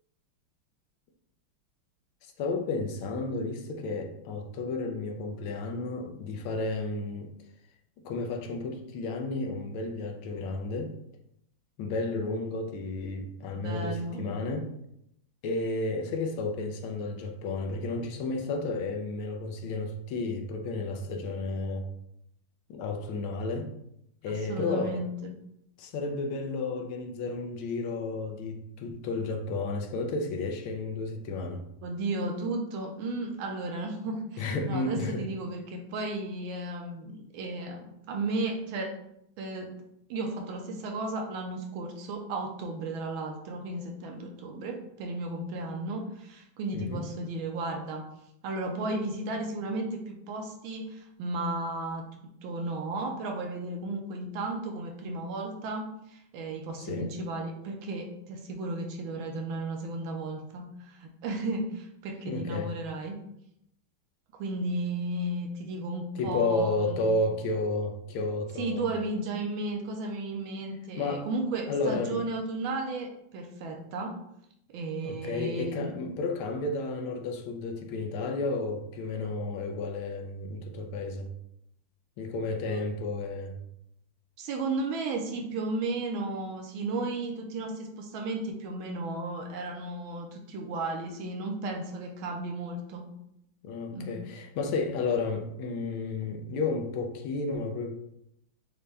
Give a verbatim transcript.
Stavo pensando, visto che a ottobre è il mio compleanno, di fare, mm, come faccio un po' tutti gli anni, un bel viaggio grande, bello lungo di almeno due Bello. settimane. E sai che stavo pensando al Giappone, perché non ci sono mai stato e me lo consigliano tutti proprio nella stagione autunnale. E però Assolutamente. sarebbe bello organizzare un giro di tutto il Giappone. Secondo te si riesce in due settimane? Oddio, tutto. Mm, allora, no, no, adesso ti dico perché poi ehm, eh, a me, cioè, eh, io ho fatto la stessa cosa l'anno scorso, a ottobre tra l'altro, fine settembre-ottobre, per il mio compleanno, quindi ti Mhm. posso dire, guarda, allora puoi visitare sicuramente più posti, ma tutto no, però puoi vedere comunque intanto come prima volta eh, i posti Sì. principali, perché ti assicuro che ci dovrai tornare una seconda volta. Perché ti Ok. innamorerai. Quindi ti dico un po'. Tipo mh, Tokyo, Sì, tu Kyoto. avevi già in mente, cosa avevi in mente? Ma Comunque, allora, stagione autunnale perfetta. ok, e E ca- però cambia da nord a sud tipo in Italia o più o meno è uguale in tutto il paese? Il come mm, tempo e... secondo me sì, più o meno, sì, noi tutti i nostri spostamenti più o meno erano tutti uguali, sì, non penso che cambi molto. Mm. Ok, ma sai, allora, mm, io un pochino, ma proprio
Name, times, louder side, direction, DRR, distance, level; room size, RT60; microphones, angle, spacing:
voice 1, 2.4-7.3 8.0-10.9 11.8-14.7 15.4-21.9 22.7-23.7 24.2-25.0 25.8-31.6 34.4-35.2 46.7-47.1 56.9-57.1 62.3-62.7 66.1-68.9 71.0-71.3 71.7-72.3 75.0-81.3 82.2-83.6 93.6-97.9, left 3 dB, 85° left, 4 dB, 1.5 m, -32 dB
voice 2, 13.5-14.3 24.3-25.3 31.8-38.9 39.4-39.7 40.1-48.1 48.4-52.0 52.4-63.2 64.3-67.1 68.6-74.1 74.7-75.9 82.7-82.8 84.4-93.1 93.9-94.1, right 2 dB, 80° right, 3 dB, 1.5 m, -34 dB
6.6 x 2.2 x 3.3 m, 0.77 s
omnidirectional pair, 2.3 m